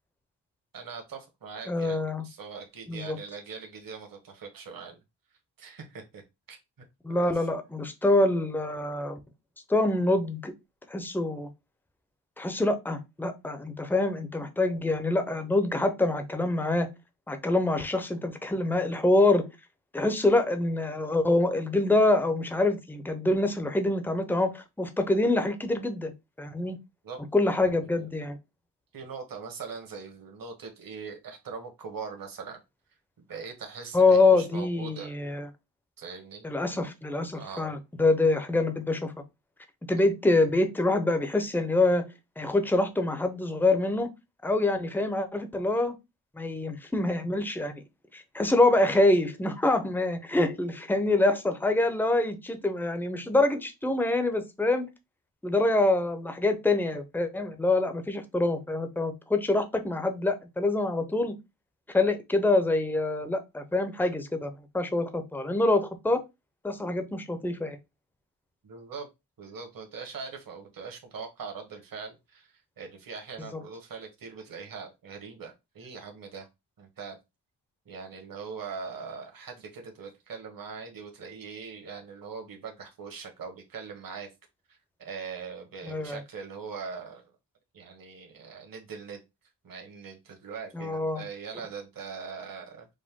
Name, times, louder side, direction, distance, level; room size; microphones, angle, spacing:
voice 1, 0.7-5.0 5.6-6.2 6.5-6.6 7.1-7.5 27.0-28.1 28.9-32.6 33.3-35.2 36.0-36.5 37.3-37.7 68.6-69.1 69.4-76.5 76.8-77.2 77.8-84.3 84.7-87.2 87.7-89.2 89.6-92.9, right 5 dB, 50° right, 1.3 m, -41 dB
voice 2, 1.7-2.2 2.9-3.2 7.0-9.2 9.7-10.5 10.9-11.5 12.4-16.9 17.3-19.5 19.9-26.1 26.4-26.8 27.3-28.4 33.9-35.5 36.4-39.1 39.9-42.0 42.4-44.1 44.4-45.9 46.3-47.8 48.1-54.9 55.4-61.3 61.9-66.2 66.6-67.8 73.4-73.6 85.8-86.2 90.7-91.2, left 2 dB, 5° left, 0.7 m, -25 dB
5.1 x 2.2 x 3.6 m
cardioid pair, 80°, 44 cm